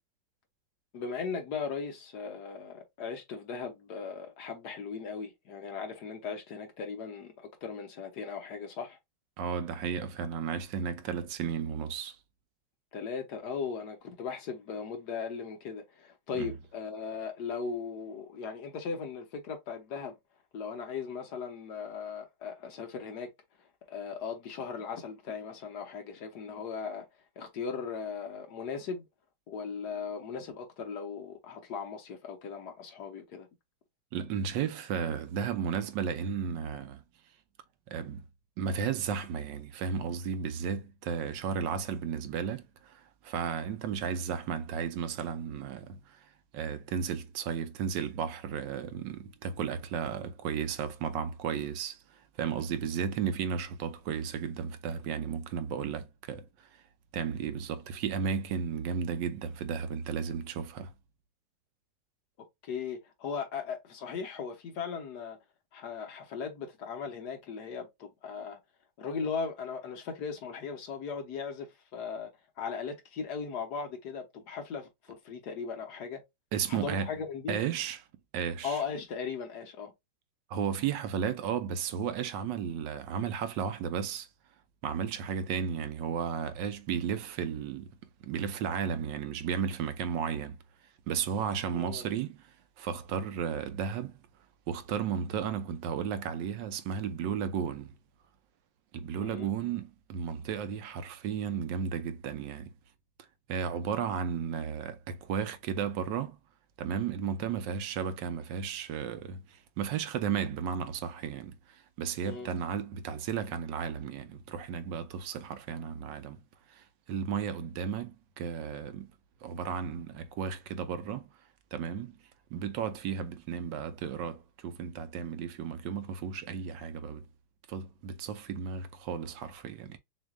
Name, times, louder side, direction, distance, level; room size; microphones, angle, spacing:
voice 1, 0.9-9.0 12.9-20.2 20.5-23.3 23.6-27.1 27.4-29.0 29.5-33.5 62.6-65.4 65.7-68.6 69.0-72.3 72.6-76.2 76.7-77.6 78.6-79.9 91.7-92.1 99.2-99.5 112.2-112.5, left 5 dB, 65° left, 1.6 m, -38 dB
voice 2, 9.4-12.2 16.4-16.5 34.1-37.0 37.9-38.2 38.6-56.8 57.1-60.9 76.5-77.1 77.5-78.0 78.3-78.8 80.5-84.3 84.8-90.6 91.1-94.2 94.7-97.9 98.9-102.7 103.5-106.4 106.8-116.4 116.7-119.1 119.4-121.3 121.7-122.2 122.5-127.2 127.7-130.0, right 7 dB, 85° right, 1.3 m, -34 dB
6.1 x 2.5 x 2.2 m
omnidirectional pair, 2.0 m